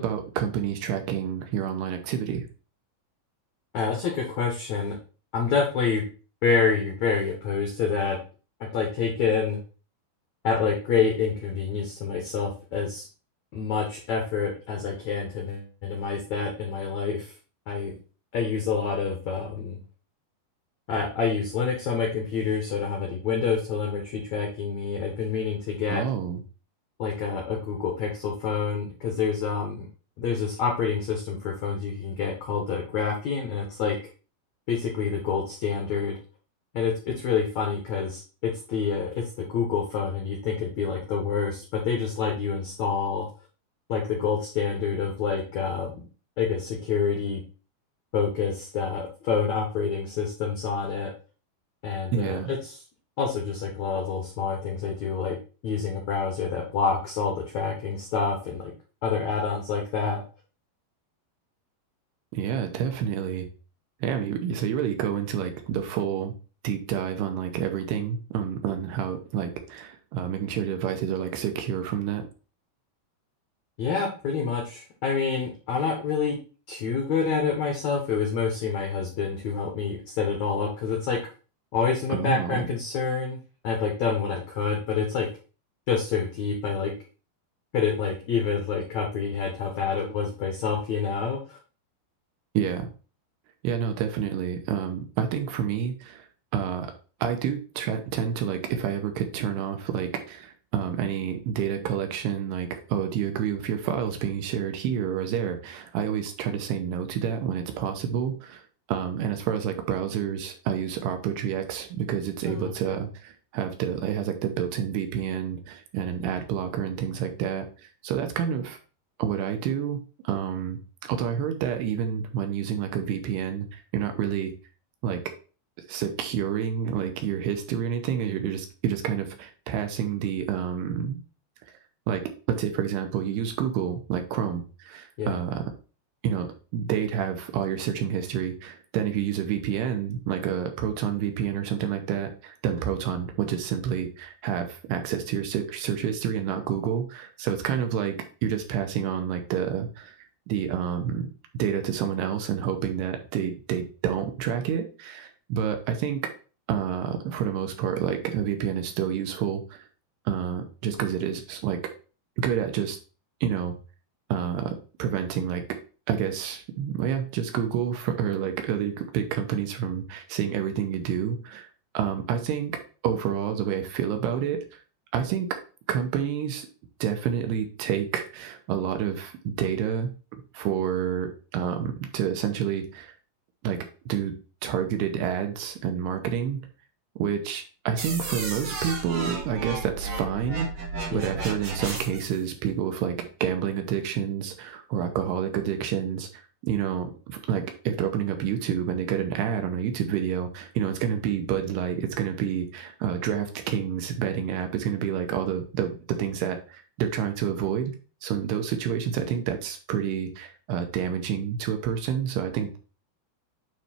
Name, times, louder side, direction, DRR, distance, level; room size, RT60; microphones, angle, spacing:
voice 1, 0.0-2.5 25.9-26.4 52.1-52.5 62.3-63.5 64.0-66.3 66.6-72.2 82.1-82.6 92.5-92.9 93.6-96.3 96.5-96.9 97.2-108.6 108.9-118.8 119.2-124.5 125.0-125.2 125.9-131.2 132.1-132.2 132.5-135.6 136.2-136.5 136.7-148.2 148.4-150.2 150.5-151.3 151.5-156.2 156.7-159.9 160.3-161.8 162.4-163.0 163.4-163.8 164.3-165.6 166.1-171.7 171.9-172.8 173.0-174.8 175.1-175.5 175.9-176.7 177.0-183.1 183.6-183.8 184.1-184.3 184.6-186.6 187.2-190.7 191.1-207.9 208.2-212.8, right 9 dB, 80° right, 6 dB, 2.7 m, -28 dB
voice 2, 3.7-5.0 5.3-6.1 6.4-8.2 8.6-9.6 10.4-13.1 13.5-17.3 17.7-17.9 18.3-19.8 20.9-26.0 27.0-29.8 30.2-34.0 34.7-36.2 36.7-43.3 43.9-46.0 46.4-47.4 48.1-51.1 51.8-52.8 53.2-55.4 55.6-58.7 59.0-60.2 73.8-76.3 76.7-81.2 81.7-83.4 83.6-85.3 85.9-86.9 87.7-91.6 112.5-112.7 135.2-135.4 191.1-191.3, left 5 dB, 80° left, 0 dB, 1.6 m, -27 dB
sound 1, 188.0-192.4, right 3 dB, 60° right, 1.6 m, -33 dB
9.3 x 3.2 x 4.3 m, 0.36 s
omnidirectional pair, 5.0 m